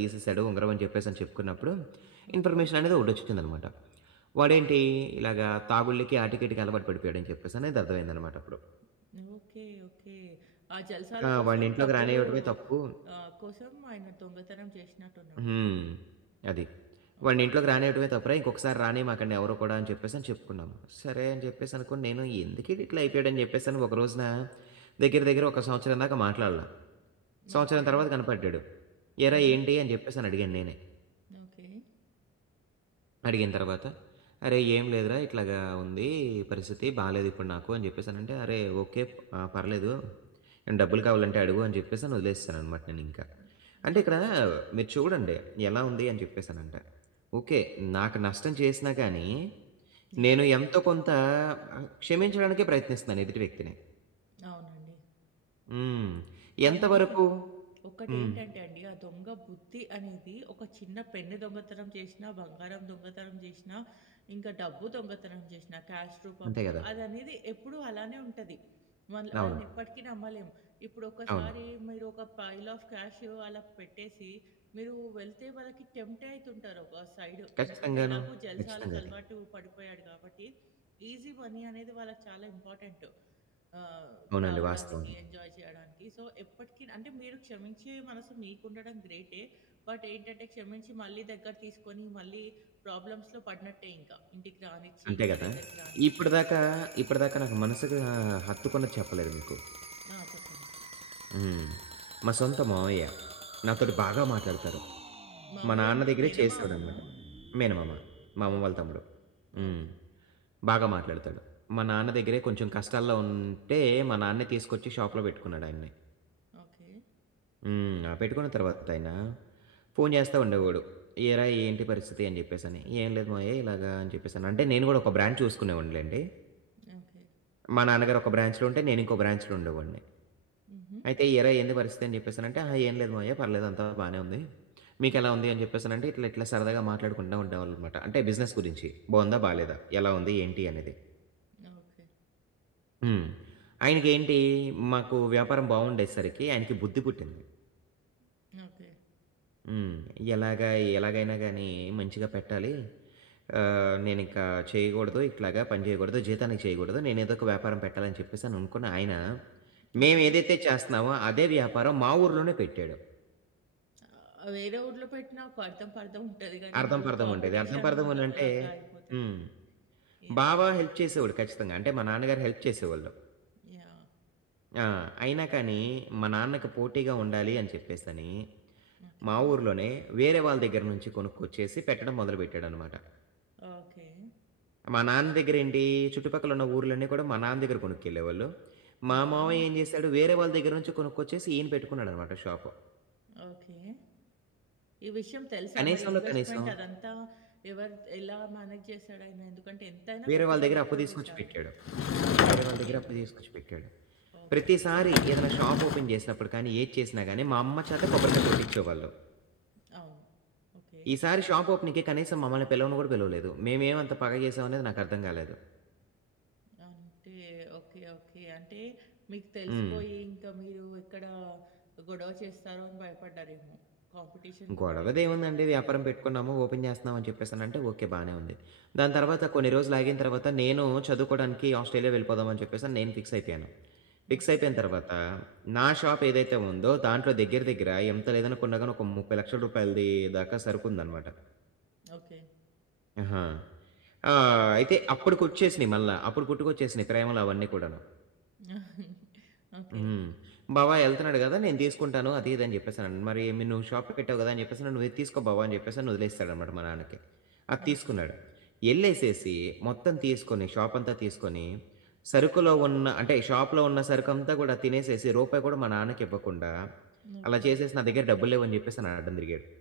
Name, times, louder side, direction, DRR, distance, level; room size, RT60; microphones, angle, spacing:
voice 1, 0.0-3.7 4.3-8.6 11.2-12.9 15.4-16.0 16.4-16.7 17.2-26.7 27.5-28.6 29.2-30.7 33.2-33.9 34.4-40.1 40.5-43.1 43.6-46.7 47.3-49.5 50.2-53.7 55.7-57.4 58.1-58.4 66.4-66.8 69.3-69.6 71.3-71.5 77.6-78.2 78.8-79.0 84.3-85.0 95.1-95.6 96.0-99.6 101.3-101.8 102.2-103.1 103.6-104.8 105.6-106.9 107.5-108.0 108.4-109.0 109.5-109.9 110.6-111.4 111.7-115.9 117.6-119.3 120.0-120.8 121.2-126.3 127.7-130.0 131.0-134.5 134.8-140.9 143.0-143.3 143.8-147.4 149.6-152.9 153.1-159.4 159.9-163.0 166.7-168.7 169.1-169.5 170.3-173.1 174.7-178.5 179.2-183.0 184.9-188.5 189.0-192.6 195.8-196.7 200.3-201.7 202.4-203.8 204.5-209.1 211.1-215.6 219.7-220.0 224.7-233.7 234.3-241.2 243.2-243.6 244.2-248.0 249.9-257.0 257.7-258.3 258.8-261.8 262.2-266.9 267.4-269.6, right 9 dB, 65° right, 12 dB, 0.9 m, -28 dB
voice 2, 2.3-2.7 9.1-12.6 13.1-15.5 17.2-17.7 27.4-28.1 31.3-31.9 43.4-43.5 43.8-44.3 50.1-50.4 54.4-55.0 56.6-57.2 57.8-68.6 69.1-70.5 70.8-74.4 74.7-80.5 81.0-83.1 83.7-92.5 92.8-96.0 100.0-100.7 103.7-104.0 105.5-107.1 108.4-108.7 109.5-109.8 116.5-117.0 126.8-127.3 130.7-131.1 141.6-142.1 148.5-149.0 159.9-160.4 164.0-169.3 170.2-170.7 173.6-174.1 179.0-179.5 183.6-184.3 189.1-189.6 193.3-194.1 195.0-201.6 202.4-203.3 204.3-204.8 209.9-210.2 210.7-211.2 216.8-221.7 222.0-223.8 224.1-225.8 234.3-234.8 242.0-242.5 248.6-250.2 257.8-258.2 267.2-267.8, right 4 dB, 40° right, 9 dB, 2.1 m, -44 dB
sound 1, 95.1-108.9, right 2 dB, 20° right, 1.2 m, -47 dB
Sliding door / Wood, 201.9-203.1 204.6-204.7 204.9-206.1 207.8-208.8, left 7 dB, 45° left, 0.8 m, -28 dB
26.5 x 22.0 x 6.1 m, 1.2 s
supercardioid pair, 45°, 31 cm